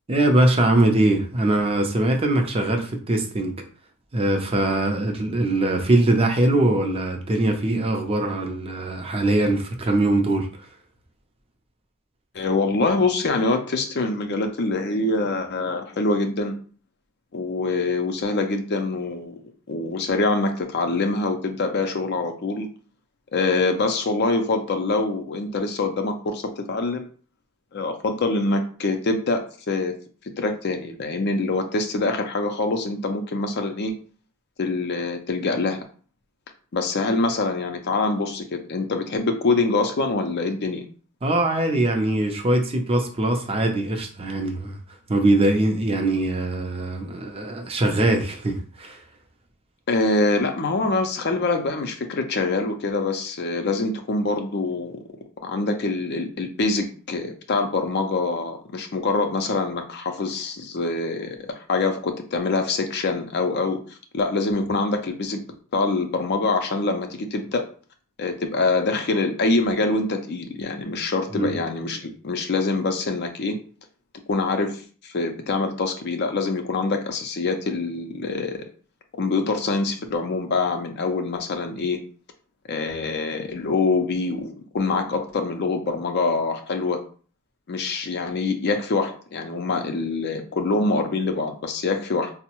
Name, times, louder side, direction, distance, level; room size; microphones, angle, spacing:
voice 1, 0.1-3.5 4.1-10.5 41.2-44.8 45.1-49.0 71.3-71.5, right 1 dB, 25° right, 0.5 m, -22 dB
voice 2, 12.3-16.6 17.3-19.4 19.7-22.7 23.3-27.1 27.7-29.9 30.4-33.9 34.6-35.8 36.7-40.8 49.9-55.0 55.4-63.8 64.1-65.4 65.7-67.6 68.2-73.6 74.3-78.6 79.2-82.0 82.7-87.0 87.7-92.3, left 3 dB, 50° left, 0.5 m, -25 dB
4.4 x 2.0 x 2.9 m
head